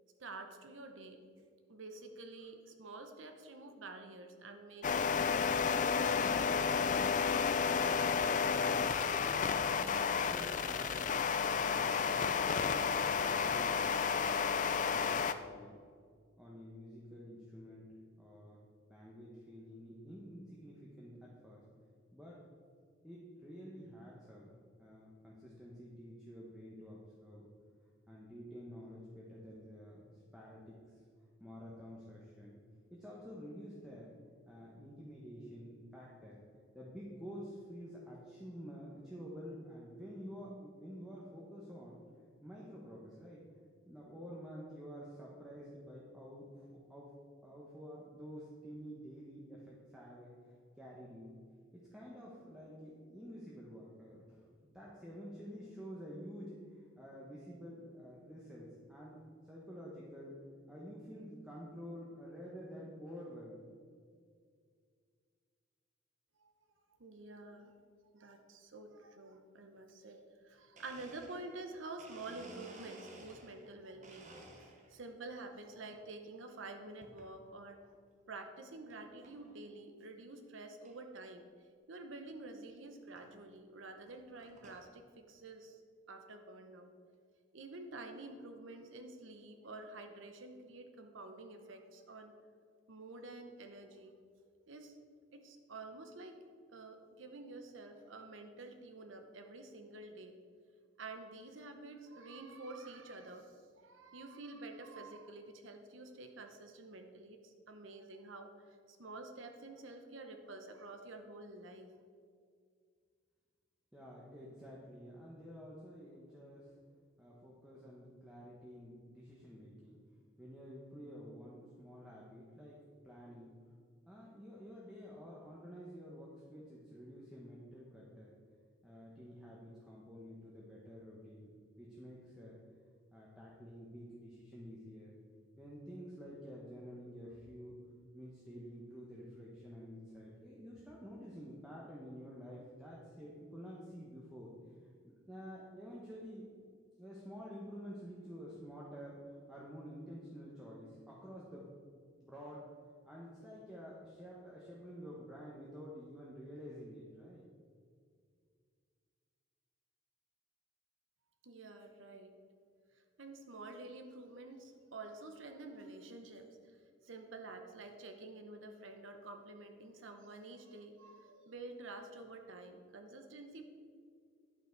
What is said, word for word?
starts to your day. Basically, small steps remove barriers and make on a musical instrument or language feel in- insignificant at first, but it really adds up. Uh, consistency teach your brain to observe and retain knowledge better than the sporadic marathon session. It's also reduce the uh, intimidation factor. The big goals feels achievable, achievable, and when you are when you are focused on micro progress, right? Now over month you are surprised by how how, how far those teeny daily effects have carried you. It's kind of like a invisible work uh, that eventually shows a huge uh, visible uh, results and psychological. Uh, you feel control uh, rather than overwhelmed. Yeah, that's so true, I must say. Another point is how small improvements boost mental well being. Simple habits like taking a five minute walk or practicing gratitude daily reduce stress over time. You are building resilience gradually rather than trying drastic fixes after burnout. Even tiny improvements in sleep or hydration create compounding effects on mood and energy. Is it's almost like uh, giving yourself a mental tune up every single day, and these habits reinforce each other. You feel better physically, which helps you stay consistent mentally. It's amazing how small steps in self care ripples across your whole life. Yeah, exactly. And there are also edges, uh, focus and clarity in decision making. When you improve your one small habit like planning and your, your day or organize your workspace, it's reduce your mental clutter. Uh, teeny habits compound into the better routine, which makes uh, uh, tackling big decision easier. When things like uh, journaling a few minutes daily improve the reflection and insight, you, you start noticing pattern in your life that's uh, you could not see before. Uh, eventually, a small improvements lead to a smarter or more intentional choice across the broad, and it's like uh, shape, shaping your brain without even realizing it, right? Yeah, right. And small daily improvements also strengthen relationships. Simple acts like checking in with a friend or complimenting someone each day build trust over time. Consistency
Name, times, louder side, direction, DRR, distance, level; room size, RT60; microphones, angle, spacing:
voice 1, 0.2-1.2 1.6-5.2 5.5-6.9 7.4-8.0 66.4-66.5 67.0-67.8 68.0-77.9 78.3-81.5 81.9-85.8 86.1-86.9 87.5-92.3 92.9-94.1 94.6-95.0 95.3-96.4 96.7-100.4 101.0-112.0 161.4-162.3 162.9-173.6, right 2 dB, 75° right, 6 dB, 0.8 m, -49 dB
sound 1, 4.8-15.3, left 6 dB, 40° left, 0.3 m, -31 dB
voice 2, 8.3-11.1 11.5-15.8 16.4-17.9 18.2-18.6 18.9-21.6 22.1-22.4 23.0-24.5 24.8-27.5 28.1-30.1 30.3-30.8 31.4-32.6 32.9-34.1 34.5-36.4 36.7-42.0 42.4-47.1 47.4-50.3 50.8-51.4 51.7-56.6 57.0-59.2 59.5-60.4 60.7-63.6 113.9-116.6 117.2-120.0 120.4-122.8 123.0-123.5 124.1-128.3 128.8-132.6 133.1-135.1 135.6-137.8 138.1-144.5 145.0-146.5 147.0-151.8 152.2-152.6 153.1-157.4, equal, 5° right, -6 dB, 1.0 m, -50 dB
Domestic sounds home sounds, 70.4-70.5 70.8-73.7 74.0-75.1 75.5-76.0 77.0-77.3 77.9-78.0 78.9-79.0 79.2-79.6 80.0-80.1 80.3-80.4 80.8-80.9 82.3-82.4 83.2-83.3 83.9-84.9, right 2 dB, 35° right, 1.0 m, -55 dB
10.5 x 6.0 x 4.5 m, 2.1 s
head